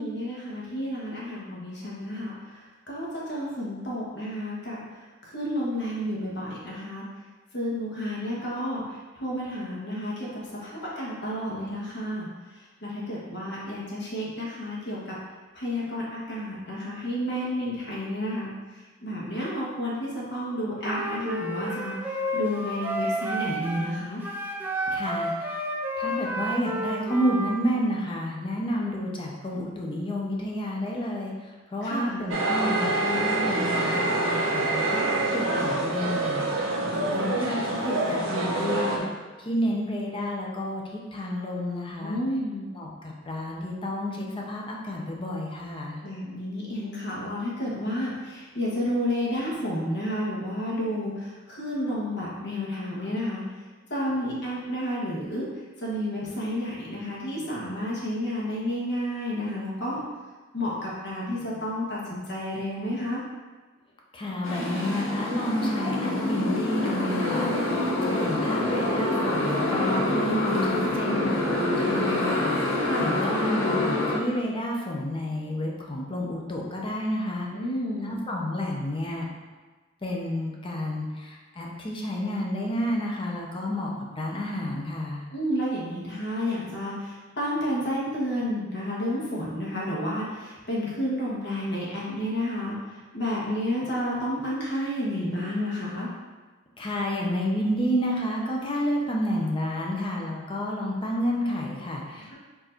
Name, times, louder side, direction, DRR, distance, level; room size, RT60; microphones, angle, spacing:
voice 1, 0.0-2.6 2.9-4.8 5.2-7.0 7.5-8.8 9.2-10.3 10.6-12.3 12.8-15.2 15.5-18.5 19.0-21.9 22.3-24.2 31.8-32.3 42.0-42.7 46.0-53.4 53.9-55.5 55.8-60.0 60.5-63.2 72.8-73.3 77.5-78.2 85.3-96.1, equal, 65° left, -6 dB, 1.2 m, -31 dB
Wind instrument woodwind instrument, 20.8-23.9 24.2-27.6, equal, 10° right, 0.5 m, -31 dB
voice 2, 24.9-25.6 26.0-36.5 36.9-39.1 39.4-42.2 42.7-46.0 64.1-77.5 78.0-79.3 80.0-83.9 84.2-85.2 96.8-102.3, equal, 25° left, -2 dB, 0.7 m, -30 dB
sound 1, 32.3-39.0, right 2 dB, 85° right, 0.8 m, -26 dB
Motorcycle, 64.4-74.2, left 1 dB, 90° left, 1.0 m, -26 dB
4.5 x 2.6 x 4.3 m, 1.3 s
head